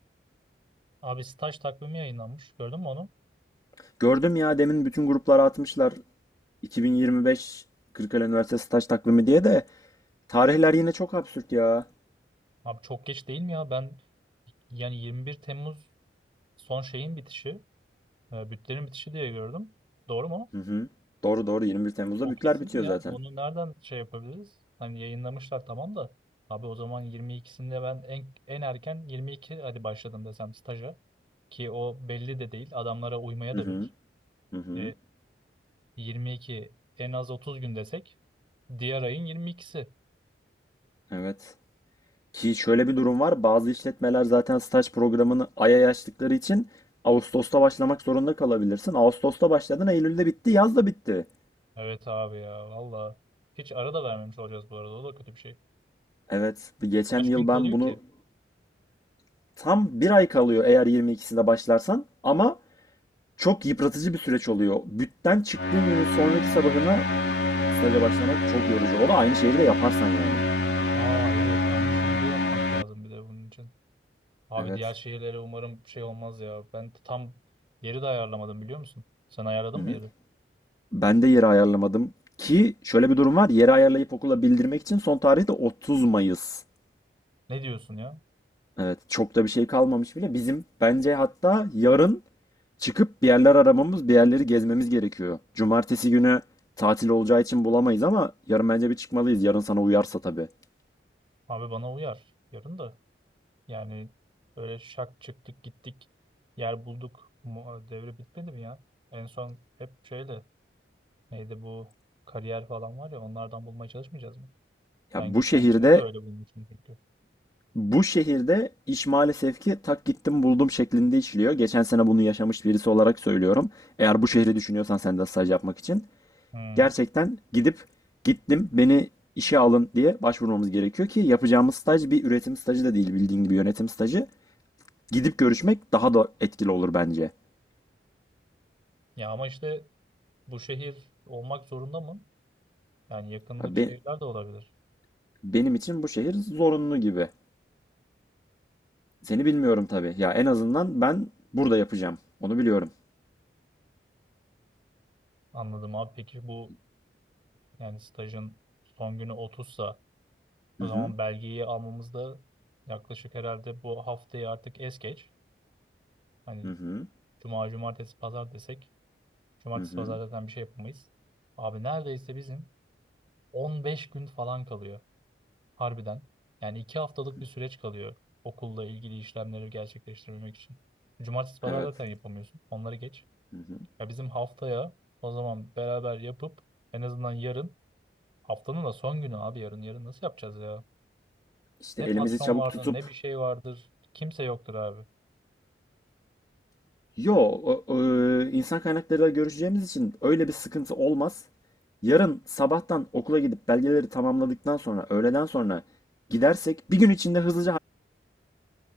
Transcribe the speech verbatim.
Abi staj takvimi yayınlanmış. Gördün mü onu? Gördüm ya, demin bütün gruplara atmışlar iki bin yirmi beş Kırıkkale Üniversitesi staj takvimi diye de tarihler yine çok absürt ya. Abi çok geç değil mi ya? Ben yani yirmi bir Temmuz son şeyin bitişi, e, bütlerin bitişi diye gördüm. Doğru mu? Hı hı. Doğru doğru, yirmi bir Temmuz'da O bütler kesin bitiyor ya. zaten. Onu nereden şey yapabiliriz? Hani yayınlamışlar tamam da. Abi o zaman yirmi ikisinde ben en, en erken yirmi iki hadi başladım desem staja. Ki o belli de değil. Adamlara uymaya Hı da hı. bilir. Hı hı. E, yirmi iki en az otuz gün desek. Diğer ayın yirmi ikisi. Evet. Ki şöyle bir durum var. Bazı işletmeler zaten staj programını aya yaştıkları için Ağustos'ta başlamak zorunda kalabilirsin. Ağustos'ta başladın, Eylül'de bitti, yaz da bitti. Evet abi ya valla. Hiç ara da vermemiş olacağız bu arada. O da kötü bir şey. Evet. Geçen Kaç gün yıl ben kalıyor bunu ki? tam bir ay kalıyor eğer yirmi ikisinde başlarsan, ama çok yıpratıcı bir süreç oluyor. Bütten çıktığın günün sonraki sabahına staja başlamak çok yorucu. O da aynı şehirde yaparsan yani. Aa evet aynı şehirde yapmak lazım bir de bunun için. Abi diğer Evet. şehirlere umarım şey olmaz ya. Ben tam yeri de ayarlamadım biliyor musun? Sen Hı ayarladın mı hı. yeri? Ben de yeri ayarlamadım. Ki şöyle bir durum var. Yeri ayarlayıp okula bildirmek için son tarih de otuz Mayıs. Ne diyorsun ya? Evet, çok da bir şey kalmamış bile. Bizim bence hatta yarın çıkıp bir yerler aramamız, bir yerleri gezmemiz gerekiyor. Cumartesi günü tatil olacağı için bulamayız ama yarın bence bir çıkmalıyız. Yarın sana uyarsa tabii. Abi bana uyar. Yarın da. Yani öyle şak çıktık gittik. Yer bulduk. Mu- Devre bitmedi mi ya? En son hep şeyle. Neydi bu kariyer falan var ya onlardan bulmaya çalışmayacağız mı? Ya Ben bu gittiğim sene de şehirde öyle bulmuştum çünkü. bu şehirde iş maalesef ki tak gittim buldum şeklinde işliyor. Geçen sene bunu yaşamış birisi olarak söylüyorum. Eğer bu şehri düşünüyorsan sen de staj yapmak için. Hmm. Gerçekten gidip gittim beni işe alın diye başvurmamız gerekiyor ki yapacağımız staj bir üretim stajı da değil, bildiğin gibi yönetim stajı. Gidip görüşmek daha da etkili olur bence. Ya ama işte bu şehir olmak zorunda mı? Yani yakınlık Be- şehirler de olabilir. Benim için bu şehir zorunlu gibi. Seni bilmiyorum tabii. Ya en azından ben burada yapacağım. Onu biliyorum. Anladım abi. Peki bu yani stajın son günü otuzsa Hı o hı. zaman belgeyi almamızda yaklaşık herhalde bu haftayı artık es geç. Hı Hani hı. cuma, cumartesi, pazar desek Hı cumartesi, hı. pazar zaten bir şey yapamayız. Abi neredeyse bizim on beş gün falan kalıyor. Harbiden. Yani iki haftalık bir süreç kalıyor okulla ilgili işlemleri gerçekleştirmek için. Cumartesi pazar Evet. zaten yapamıyorsun. Onları geç. Hı hı. Ya bizim haftaya o zaman beraber yapıp en azından yarın haftanın da son günü abi yarın yarın nasıl yapacağız ya? İşte Ne elimizi patron çabuk vardır ne tutup, bir şey vardır. Kimse yoktur abi. yo, o- o, insan kaynaklarıyla görüşeceğimiz için öyle bir sıkıntı olmaz. Yarın sabahtan okula gidip belgeleri tamamladıktan sonra öğleden sonra gidersek bir gün içinde hızlıca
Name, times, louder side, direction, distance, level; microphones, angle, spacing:
voice 1, 1.0-3.1 12.6-14.0 14.7-15.8 16.6-17.6 18.3-19.7 20.1-20.5 22.2-22.3 22.6-24.5 24.8-26.1 26.5-31.0 31.5-33.9 34.7-34.9 36.0-38.1 38.7-39.9 51.8-53.1 53.6-55.6 57.2-58.0 70.9-73.7 74.5-77.3 77.8-79.0 79.4-80.1 87.5-88.2 101.5-102.2 102.5-103.0 103.7-104.1 104.6-106.0 106.6-108.8 109.1-110.4 111.3-111.9 112.3-114.5 115.2-117.0 126.5-126.9 139.2-139.9 140.5-142.2 143.1-144.7 155.5-156.7 157.8-158.6 159.0-160.0 160.8-162.4 162.9-165.3 166.5-166.7 167.4-168.8 169.6-171.0 171.6-172.7 173.5-175.0 175.8-176.3 176.6-178.1 178.4-180.8 181.2-183.2 184.0-184.9 185.2-186.6 186.9-187.7 188.4-190.8 192.0-193.9 194.1-195.0, right 1 dB, 30° right, 6.2 m, -36 dB
voice 2, 4.0-6.0 6.7-7.6 7.9-9.6 10.3-11.8 20.7-20.9 21.2-23.2 33.5-33.9 34.5-34.9 41.1-41.5 42.3-46.7 47.0-51.2 56.3-56.5 56.8-57.9 59.6-62.6 63.4-67.0 67.8-70.4 74.6-74.8 79.8-80.0 80.9-82.1 82.4-86.6 88.8-92.2 92.8-96.4 96.8-100.5 115.1-116.0 117.7-126.1 126.8-127.8 128.2-129.1 129.4-134.3 135.1-137.3 143.6-143.9 145.4-147.3 149.3-152.9 160.8-161.1 166.6-167.1 169.8-170.2 181.7-181.9 183.5-183.8 191.8-192.9 197.2-201.3 202.0-205.8 206.3-207.8, left 1 dB, 20° left, 3.3 m, -23 dB
sound 1, 65.5-72.8, left 2 dB, 65° left, 3.5 m, -25 dB
head